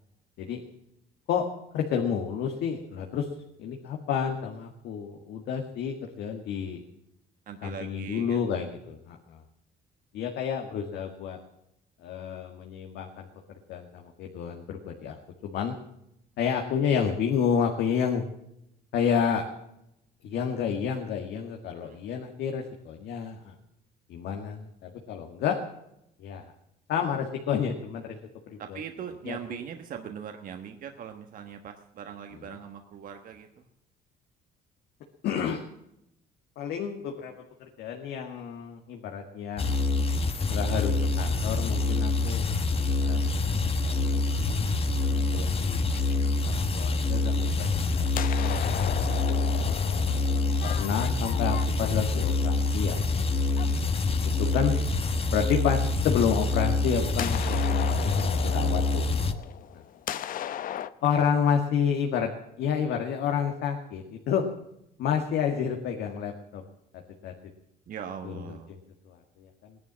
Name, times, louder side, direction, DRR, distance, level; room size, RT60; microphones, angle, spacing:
voice 1, 1.7-3.3 3.6-6.8 7.6-9.4 10.1-11.4 12.0-13.3 13.7-15.2 15.4-15.7 16.4-18.2 18.9-19.4 20.2-23.5 24.1-25.6 26.2-26.4 26.9-28.2 28.7-28.8 29.2-29.4 32.5-32.6 35.2-35.7 36.6-37.3 37.6-39.7 40.5-42.4 43.0-43.3 43.8-44.7 45.0-45.8 46.5-48.1 48.4-49.2 50.6-53.0 54.2-54.8 55.3-59.0 59.7-59.8 61.0-62.3 62.6-64.4 65.0-66.6 67.2-67.3 68.2-68.8 69.1-69.8, left 7 dB, 80° left, 2 dB, 1.9 m, -30 dB
voice 2, 7.5-8.6 21.8-22.0 28.6-33.7 67.9-68.7, right 8 dB, 55° right, 6 dB, 1.3 m, -41 dB
sound 1, 39.6-59.3, left 3 dB, 35° left, 1.4 m, -26 dB
sound 2, 45.3-47.1 47.5-54.8 56.2-56.3 57.2-60.9, left 10 dB, 55° left, 0.8 m, -37 dB
17.5 x 11.0 x 7.4 m, 0.80 s
cardioid pair, 110°, 17 cm